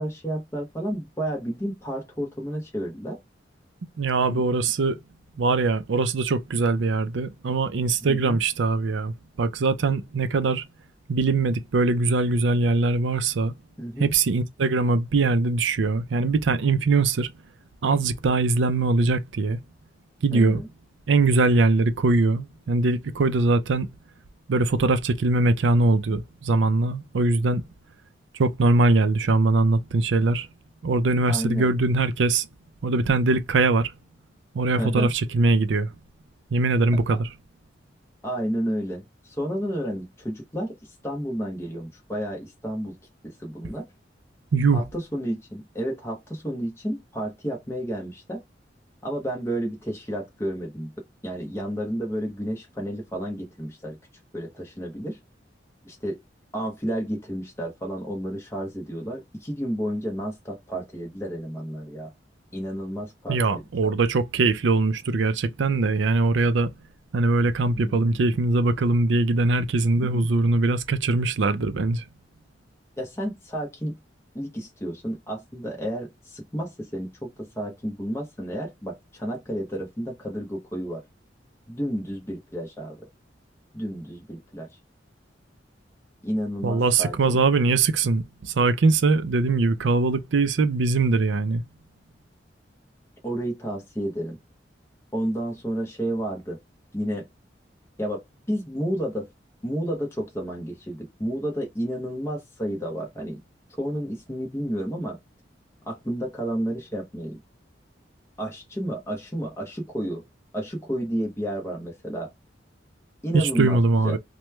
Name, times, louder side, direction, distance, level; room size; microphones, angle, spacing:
voice 1, 0.0-3.2 4.3-4.4 8.0-8.4 13.8-14.1 20.3-20.7 31.3-31.7 34.8-35.1 37.1-37.2 38.2-40.8 41.0-42.9 43.2-43.9 44.7-48.4 49.0-54.0 54.3-55.2 55.8-56.2 56.5-62.1 62.5-63.9 67.7-68.2 70.0-70.3 73.0-73.9 74.3-81.0 81.7-83.1 83.7-84.7 86.2-87.4 93.2-94.4 95.1-96.6 96.9-97.3 98.0-99.3 99.6-103.4 103.8-105.2 105.9-107.4 108.4-110.2 110.5-112.3 113.2-114.2, equal, 15° left, 0.9 m, -31 dB
voice 2, 4.0-5.0 5.4-10.6 11.1-13.5 14.0-17.3 17.8-19.6 20.2-20.6 21.1-23.9 24.5-27.6 28.3-30.5 30.8-32.5 32.8-33.9 34.5-35.9 36.5-37.3 44.5-44.8 63.3-66.7 67.1-72.0 86.6-91.6 113.3-114.2, right 3 dB, 90° right, 0.5 m, -22 dB
3.0 x 2.2 x 3.2 m
head